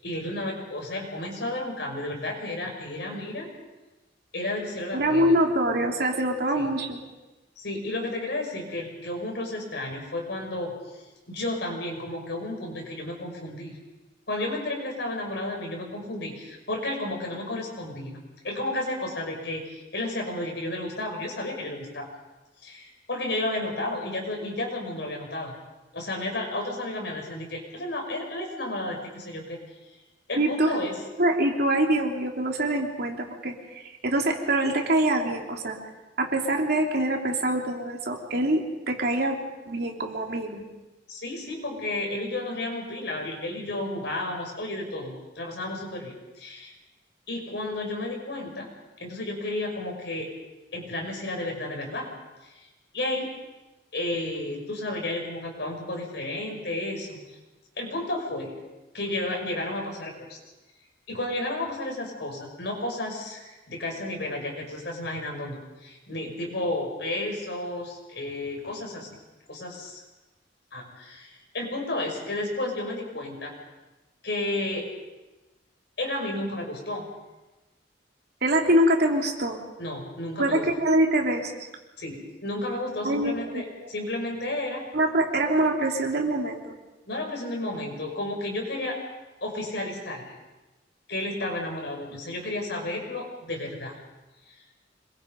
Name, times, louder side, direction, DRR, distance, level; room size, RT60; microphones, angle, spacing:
voice 1, 0.0-3.5 4.3-5.3 6.5-6.7 7.6-10.7 11.3-13.8 14.3-22.1 22.6-25.5 25.9-29.7 30.3-31.0 41.1-46.7 47.3-48.7 49.0-50.3 50.7-52.1 52.4-52.7 52.9-53.3 53.9-57.2 57.8-58.6 58.9-60.4 61.1-69.2 69.5-70.0 70.7-73.5 74.2-74.9 76.0-77.1 79.8-80.7 82.0-84.9 87.1-89.0 89.4-90.3 91.1-94.0 94.5-94.6, left 1 dB, 65° left, 1 dB, 6.0 m, -32 dB
voice 2, 4.9-7.0 30.3-30.8 31.2-35.8 36.2-39.4 39.7-40.6 78.4-79.6 80.4-81.5 83.0-83.6 84.9-86.7, right 1 dB, 60° right, 1 dB, 3.1 m, -24 dB
26.5 x 22.0 x 5.3 m, 1.1 s
head